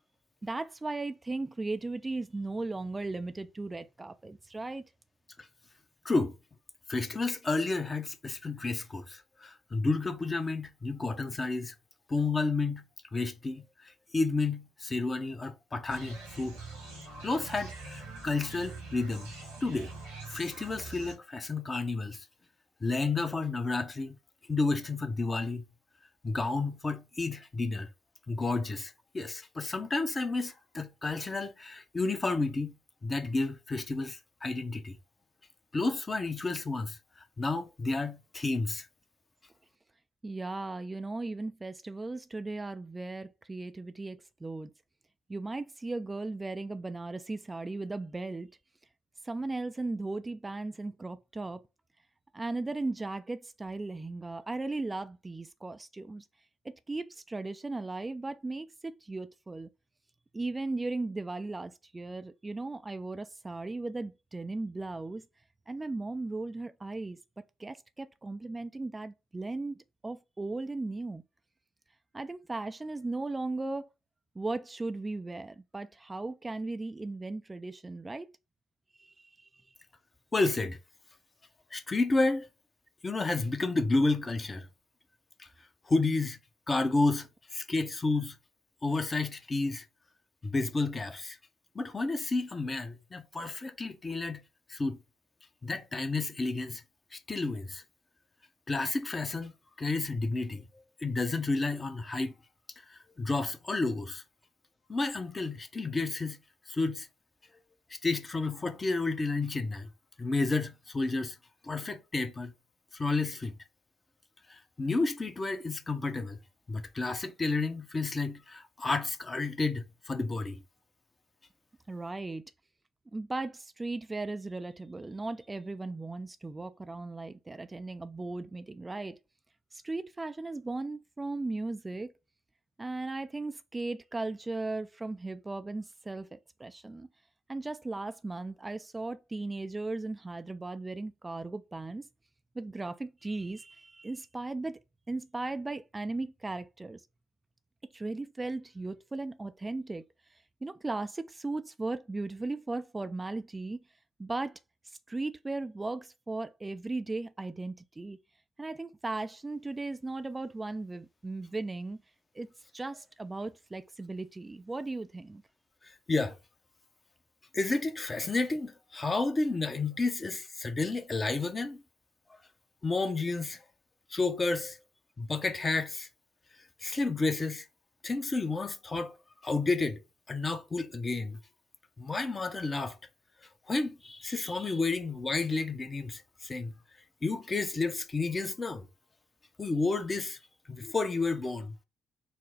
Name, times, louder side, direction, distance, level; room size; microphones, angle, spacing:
voice 1, 0.4-4.9 40.2-44.7 45.3-48.5 49.2-51.6 52.3-56.3 56.6-59.7 60.3-65.3 65.7-67.2 67.6-71.2 72.1-73.9 74.4-78.3 79.0-79.6 121.9-122.4 123.1-129.2 129.7-132.1 132.8-137.1 137.5-142.1 142.6-144.8 145.1-147.1 147.9-150.0 150.3-153.8 154.2-154.6 154.8-158.2 158.6-162.0 162.3-162.5 162.7-165.4, right 2 dB, 20° right, 0.3 m, -37 dB
voice 2, 6.0-6.4 6.9-11.7 12.1-12.8 13.1-16.6 17.2-19.3 19.6-19.9 20.3-22.2 22.8-24.2 24.5-25.6 26.2-27.9 28.3-32.8 33.0-35.0 35.7-37.0 37.4-38.9 80.3-80.8 81.7-82.5 83.0-84.7 85.4-85.5 85.9-86.4 86.7-88.4 88.8-89.8 90.4-91.4 91.7-94.4 94.7-95.0 95.6-96.8 97.1-97.8 98.7-99.5 99.8-100.6 101.0-102.3 102.8-104.2 104.9-106.4 106.7-107.1 107.9-109.9 110.2-111.4 111.6-112.5 112.9-113.5 114.5-116.4 116.7-120.6 165.8-166.4 167.5-171.8 172.3-172.4 172.8-173.6 174.1-174.8 175.2-176.1 176.8-177.6 178.0-179.1 179.4-180.0 180.3-181.4 182.0-183.0 183.7-186.7 187.2-188.9 189.6-190.4 190.7-191.7, left 3 dB, 30° left, 0.7 m, -31 dB
sound 1, 15.9-21.2, right 3 dB, 85° right, 1.6 m, -44 dB
4.3 x 2.0 x 3.9 m
hypercardioid pair, 45°, 0 cm